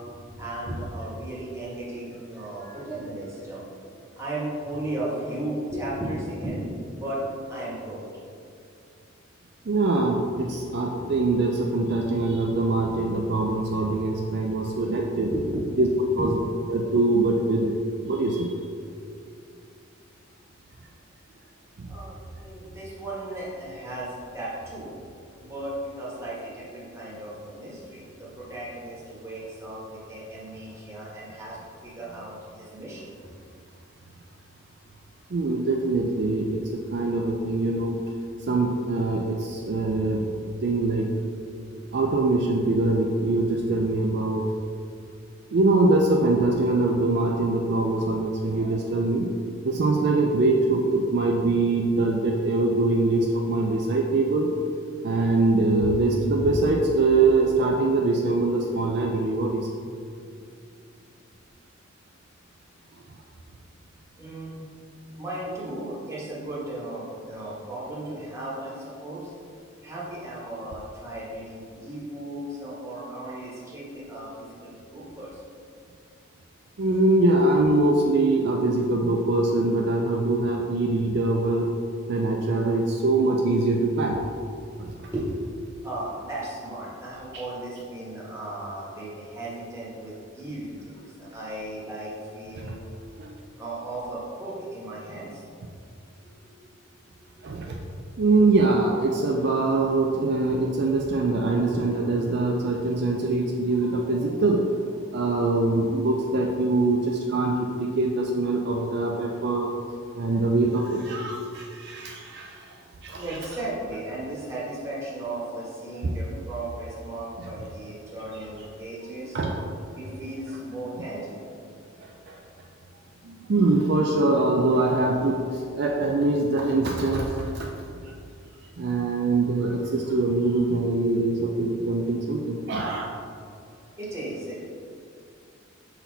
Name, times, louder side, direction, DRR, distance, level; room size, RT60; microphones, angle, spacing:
voice 1, 0.0-3.6 4.2-7.2 7.5-8.0 14.8-15.7 21.9-24.9 25.4-31.6 31.8-33.1 64.2-64.6 65.2-69.3 69.8-75.4 85.1-85.5 85.8-92.8 93.6-95.4 97.7-97.8 101.6-101.8 113.1-119.4 119.9-121.5 134.0-134.6, right 1 dB, 15° right, -7 dB, 1.4 m, -35 dB
voice 2, 9.7-15.3 15.8-15.9 16.2-16.3 16.7-17.7 18.0-18.6 21.8-21.9 35.3-36.6 36.9-38.0 38.4-40.3 40.6-41.1 41.9-44.4 45.5-49.3 49.6-54.5 55.0-59.7 76.8-81.7 82.1-84.2 84.8-85.1 87.3-87.4 92.6-92.8 93.2-93.4 97.4-97.8 98.2-104.7 105.1-109.7 110.1-112.8 113.0-113.4 116.0-116.5 117.4-117.5 119.3-119.7 122.0-122.4 123.2-127.7 128.8-133.1, right 2 dB, 50° right, 0 dB, 0.4 m, -23 dB
5.8 x 4.1 x 4.0 m, 2.4 s
head